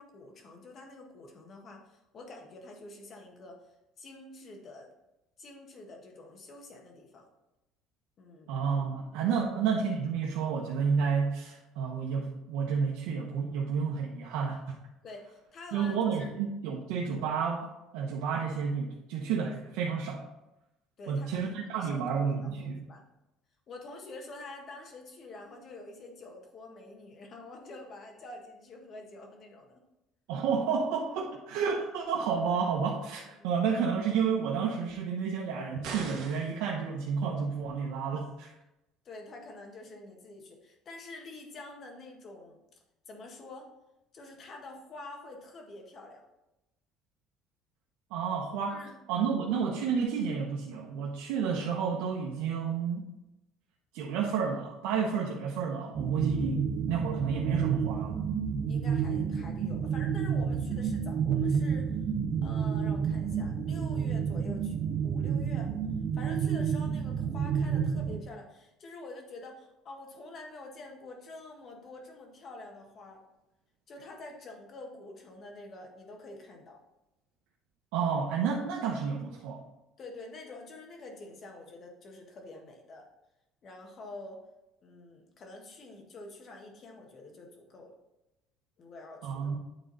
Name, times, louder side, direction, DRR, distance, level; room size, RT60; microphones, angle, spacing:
voice 1, 0.0-3.6 4.0-4.9 5.4-7.3 8.2-8.5 9.3-9.4 15.0-16.3 21.0-23.0 23.7-29.8 33.4-33.5 39.0-42.8 43.1-43.7 44.1-46.2 48.7-48.9 58.7-61.9 62.4-64.8 65.0-65.7 66.1-73.2 73.9-76.8 80.0-83.0 83.6-84.4 84.8-87.9 88.8-89.5, left 2 dB, 40° left, 2 dB, 1.6 m, -47 dB
voice 2, 8.5-14.6 15.7-20.2 21.1-22.8 30.3-38.5 48.1-48.8 49.1-53.0 53.9-58.2 77.9-79.6 89.2-89.6, right 6 dB, 85° right, -3 dB, 0.9 m, -31 dB
sound 1, 35.8-36.6, right 4 dB, 65° right, 1.5 m, -40 dB
sound 2, 55.9-68.2, right 7 dB, 50° right, 0.7 m, -30 dB
9.3 x 3.8 x 4.1 m, 0.93 s
cardioid pair, 120°, 0 cm